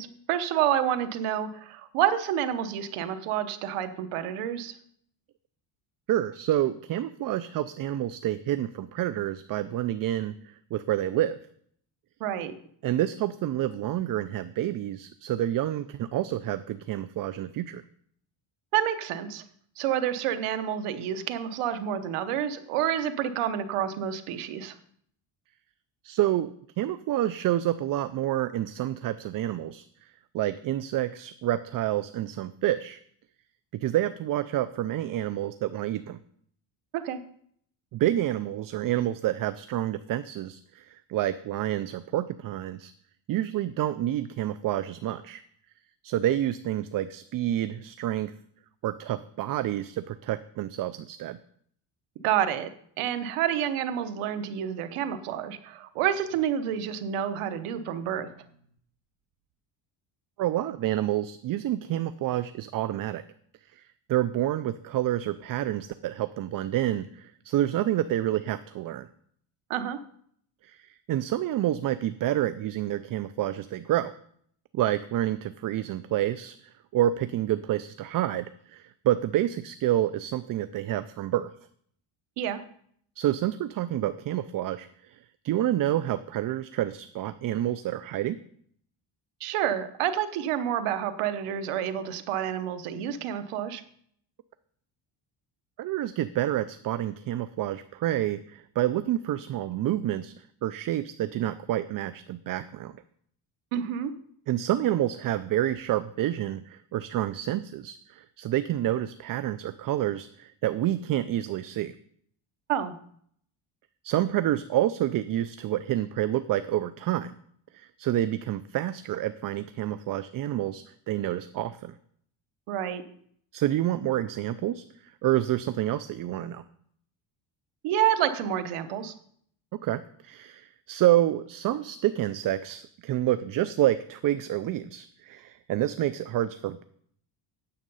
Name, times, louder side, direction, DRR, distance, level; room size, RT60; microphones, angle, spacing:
voice 1, 0.0-4.7 12.2-12.5 18.7-19.4 19.8-24.7 36.9-37.2 52.2-52.7 53.0-58.3 69.7-70.0 82.4-82.6 89.4-93.8 103.7-104.1 112.7-113.0 122.7-123.0 127.8-129.1, right 10 dB, 85° right, 10 dB, 1.1 m, -28 dB
voice 2, 6.1-11.4 12.8-17.8 26.0-30.1 30.3-33.0 33.7-36.2 37.9-42.9 43.3-45.4 46.0-48.3 48.8-51.4 60.4-63.2 63.8-69.1 70.6-74.1 74.7-81.5 83.2-85.2 85.4-88.4 95.8-100.3 100.6-102.9 104.5-111.9 114.0-117.3 117.7-121.9 123.5-124.8 125.2-126.6 129.8-136.8, right 13 dB, 45° right, 13 dB, 0.4 m, -28 dB
9.2 x 7.7 x 5.4 m, 0.64 s
cardioid pair, 130°, 50 cm